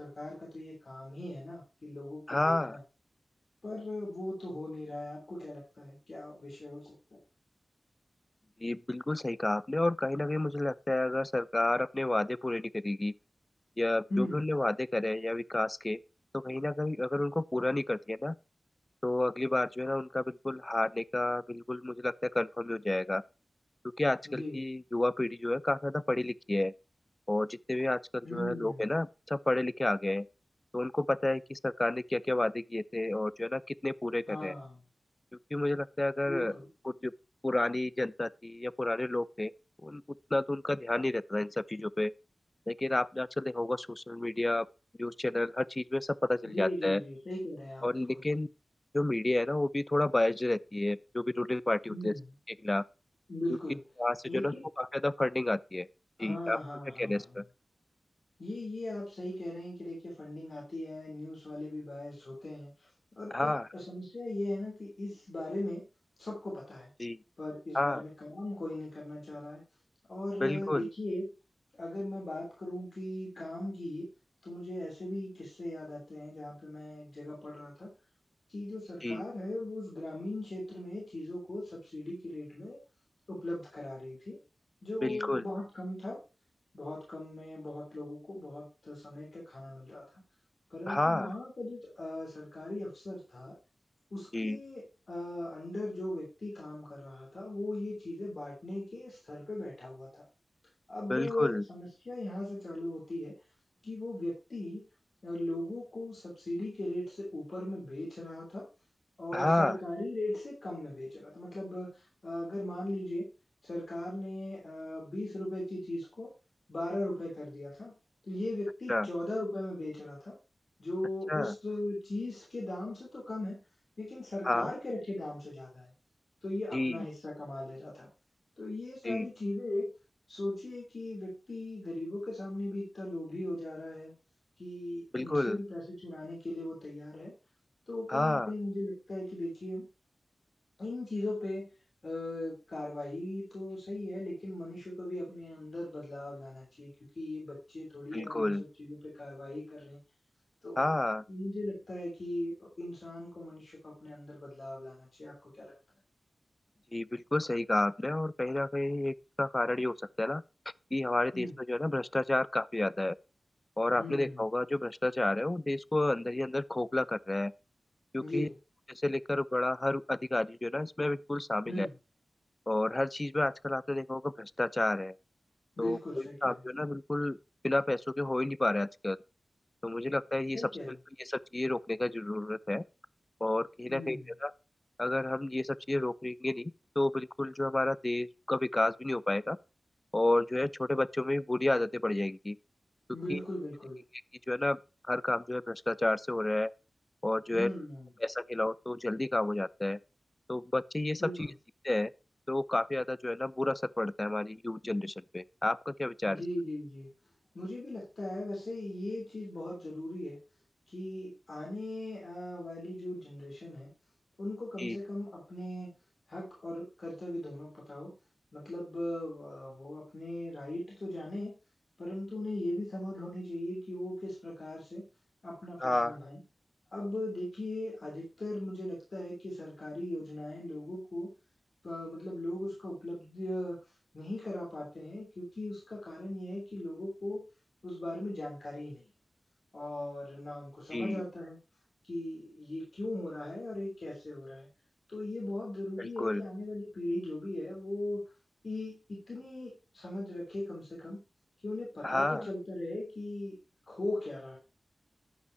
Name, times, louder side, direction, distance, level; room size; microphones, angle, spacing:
voice 1, 0.0-2.8 3.6-7.2 14.1-14.4 24.2-24.6 28.2-28.8 34.3-34.8 36.3-36.7 46.4-48.2 51.9-52.2 53.3-53.8 54.2-54.6 56.2-57.2 58.4-62.9 63.2-65.8 66.2-66.9 67.4-69.6 70.1-71.3 71.8-74.1 74.4-77.9 78.5-82.8 83.3-84.4 84.8-86.2 86.7-90.2 90.7-93.6 94.1-94.8 95.1-100.2 100.9-103.3 103.8-104.8 105.2-108.6 109.2-113.3 113.6-116.3 116.7-117.9 118.3-120.3 120.8-123.6 124.0-125.9 126.4-128.1 128.6-129.9 130.3-134.1 134.6-137.3 137.9-139.9 140.8-141.7 142.0-150.0 150.6-150.9 151.3-155.7 161.3-161.5 164.0-164.4 168.2-168.5 171.7-171.9 175.8-176.5 180.5-180.9 183.9-184.3 193.1-194.0 197.5-198.1 201.2-201.4 206.2-207.1 207.5-210.4 210.9-213.9 214.4-215.9 216.3-218.2 218.5-221.6 222.0-225.1 225.4-226.4 226.9-231.3 231.8-233.8 234.1-237.4 237.8-239.1 239.7-241.6 242.0-244.7 245.1-248.3 248.6-251.2 251.6-253.6 253.9-254.6, left 1 dB, 65° left, 3.3 m, -38 dB
voice 2, 2.3-2.8 8.6-13.1 13.8-16.0 16.3-18.4 19.0-23.2 24.0-26.7 27.3-30.3 30.7-34.6 35.5-36.5 36.8-37.1 37.4-39.5 39.8-40.0 40.3-42.1 42.7-44.7 45.0-47.0 47.8-48.5 48.9-52.1 52.5-52.8 53.5-53.6 54.0-55.9 56.2-56.6 57.0-57.4 63.3-63.7 67.0-67.2 67.7-68.0 70.4-70.9 79.0-79.2 85.0-85.4 90.9-91.3 94.3-94.6 101.1-101.6 109.3-109.8 118.9-119.1 121.3-121.6 124.4-124.7 126.7-127.1 129.1-129.3 135.1-135.6 138.1-138.5 148.1-148.6 150.8-151.2 156.9-160.4 160.9-163.2 163.8-167.5 168.1-168.5 168.9-171.9 172.7-175.2 175.8-177.4 177.6-179.2 179.8-182.8 183.4-184.5 185.0-189.6 190.1-192.6 193.3-193.4 194.5-194.8 195.1-196.7 197.2-197.7 198.2-200.0 200.5-201.5 201.8-202.1 202.5-206.4 214.8-215.0 225.8-226.2 240.9-241.2 246.0-246.4 252.0-252.5, left 2 dB, 30° left, 0.4 m, -31 dB
11.0 x 5.5 x 4.6 m
cardioid pair, 45°, 0 cm